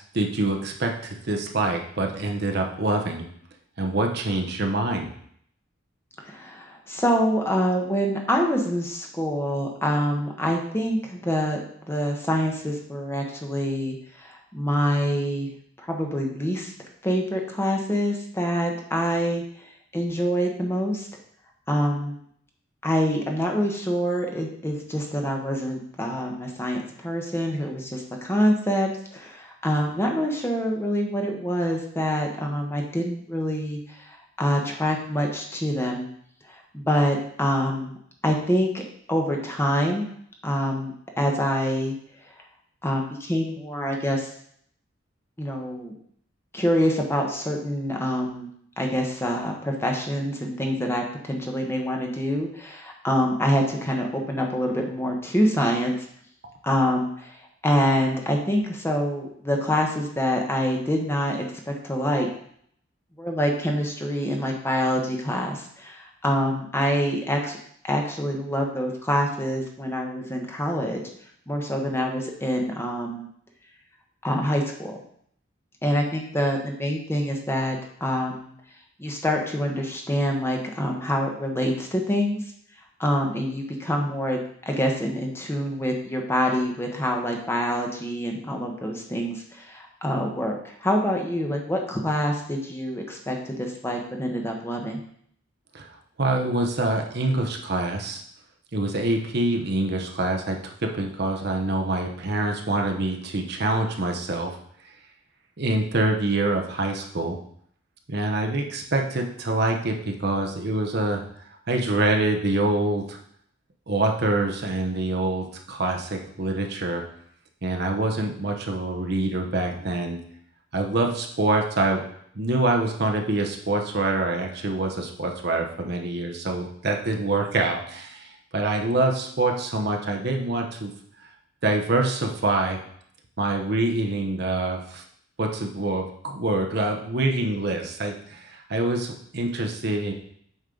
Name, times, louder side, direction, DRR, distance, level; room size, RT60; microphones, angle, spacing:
voice 1, 0.0-3.3 3.8-5.1 95.7-95.9 96.2-98.2 98.7-104.6 105.6-107.4 108.1-111.2 111.7-113.2 113.9-117.0 117.6-120.2 120.7-122.1 122.3-130.9 131.6-132.8 133.4-135.0 135.4-140.1, right 2 dB, 55° right, 3 dB, 0.9 m, -25 dB
voice 2, 6.2-15.5 15.8-16.7 17.0-19.4 19.9-21.1 21.7-22.2 22.8-36.1 36.5-38.0 38.2-38.8 39.1-40.1 40.4-41.9 42.8-44.3 45.4-45.9 46.5-48.5 48.8-56.1 56.6-62.3 63.2-67.6 67.9-71.0 71.5-73.3 74.2-75.0 75.8-78.5 79.0-82.4 83.0-84.4 84.7-95.0, equal, 15° left, 1 dB, 1.1 m, -26 dB
8.1 x 5.4 x 3.8 m, 0.65 s
head